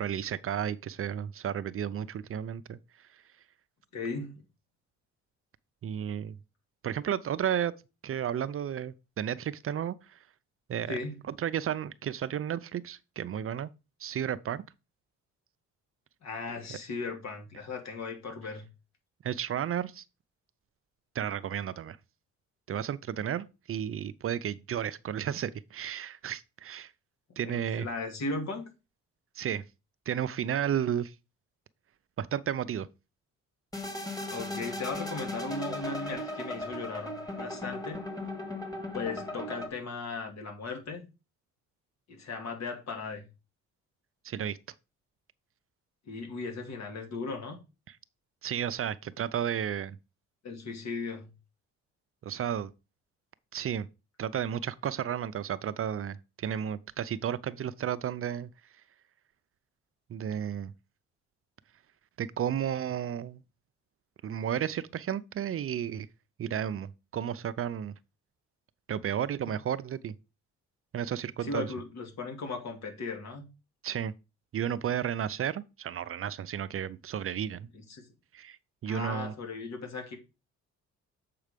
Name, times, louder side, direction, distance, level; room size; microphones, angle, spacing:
voice 1, 0.0-3.1 5.8-6.4 6.8-7.7 8.0-10.2 10.7-11.0 11.3-13.7 14.0-14.6 16.7-16.8 19.2-20.0 21.1-22.0 22.7-26.9 27.4-27.9 29.4-29.6 30.1-31.1 32.2-32.9 44.2-44.6 47.9-48.0 48.4-50.0 52.2-52.7 53.5-53.9 54.2-58.5 60.1-60.7 62.2-63.4 64.2-66.1 66.4-67.9 68.9-70.1 70.9-71.7 73.8-74.1 74.5-77.7 78.3-79.3, right 9 dB, 45° right, 0.5 m, -33 dB
voice 2, 3.9-4.3 10.9-11.2 16.2-18.6 27.4-28.7 34.3-38.0 38.9-41.1 42.1-43.2 46.1-47.6 50.4-51.3 71.4-73.4 77.9-78.1 78.9-80.2, left 3 dB, 60° left, 2.5 m, -37 dB
sound 1, 33.7-39.7, left 1 dB, 10° left, 1.9 m, -37 dB
7.4 x 4.7 x 5.1 m
cardioid pair, 90°, 30 cm